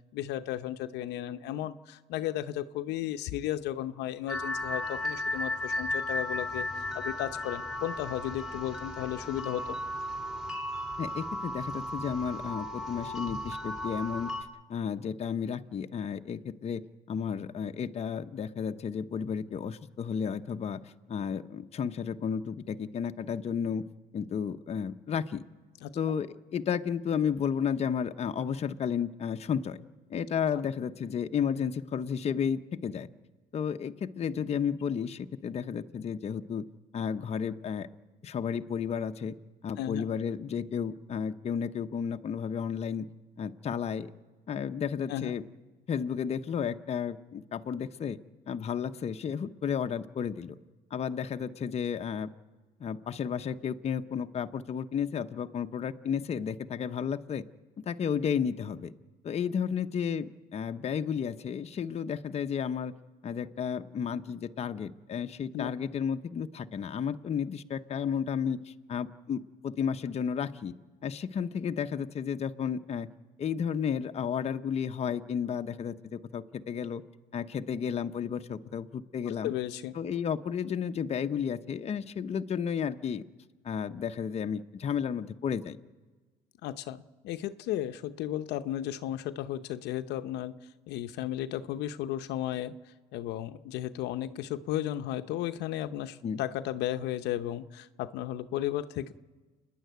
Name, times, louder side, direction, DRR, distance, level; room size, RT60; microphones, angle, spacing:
voice 1, 0.1-9.8 25.8-25.9 39.8-40.0 45.1-45.3 65.5-65.7 79.3-79.9 86.6-90.5 90.9-92.7 93.1-99.1, left 12 dB, 85° left, 10 dB, 0.7 m, -34 dB
sound 1, 4.3-14.4, left 1 dB, 5° right, 2.9 m, -35 dB
voice 2, 11.0-14.3 14.7-16.8 17.1-23.8 24.1-25.4 25.9-29.8 30.1-33.1 33.5-36.6 36.9-37.9 38.2-39.3 39.6-43.1 43.4-44.1 44.5-45.4 45.9-48.2 48.5-50.6 50.9-52.3 52.8-57.4 57.8-58.9 59.2-62.9 63.2-70.7 71.0-73.1 73.4-77.0 77.3-79.5 79.9-83.2 83.6-85.8 96.2-96.4, left 7 dB, 40° left, 8 dB, 0.8 m, -32 dB
29.5 x 10.5 x 9.3 m, 1.3 s
cardioid pair, 110°, 17 cm